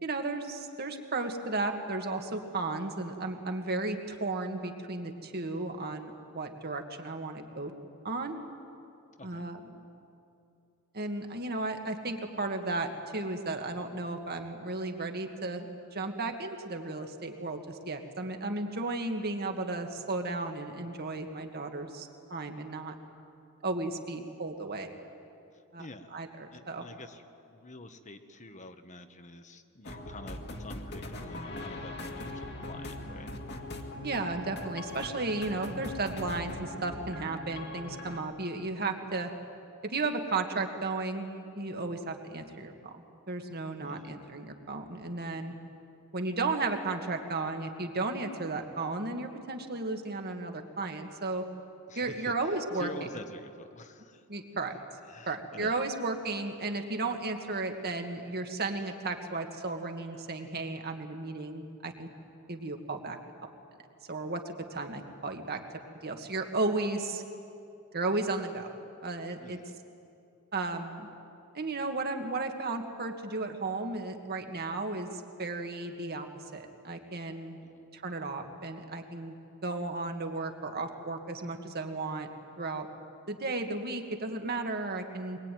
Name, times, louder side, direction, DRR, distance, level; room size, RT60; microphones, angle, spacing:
voice 1, 0.0-7.7 8.0-8.4 9.2-9.7 10.9-15.7 15.9-22.9 23.6-24.9 25.7-25.9 26.1-26.8 34.0-39.3 39.8-41.3 41.6-42.9 43.3-45.5 46.1-51.4 52.0-52.9 54.3-54.7 55.3-62.1 62.5-63.2 64.1-64.4 64.7-65.6 66.0-67.2 67.9-68.7 69.0-69.6 70.5-71.1 71.5-76.3 76.5-77.6 77.9-79.3 79.6-82.3 82.6-82.9 83.3-85.4, right 3 dB, 45° right, 4 dB, 2.1 m, -34 dB
voice 2, 25.8-26.2 26.5-27.2 27.5-33.3 43.8-44.1 51.9-54.2 55.1-55.7 69.4-69.8 77.6-77.9, left 2 dB, 35° left, 8 dB, 1.3 m, -47 dB
sound 1, 29.8-38.2, left 1 dB, 50° left, 2.3 m, -40 dB
23.0 x 22.5 x 9.4 m, 2.6 s
head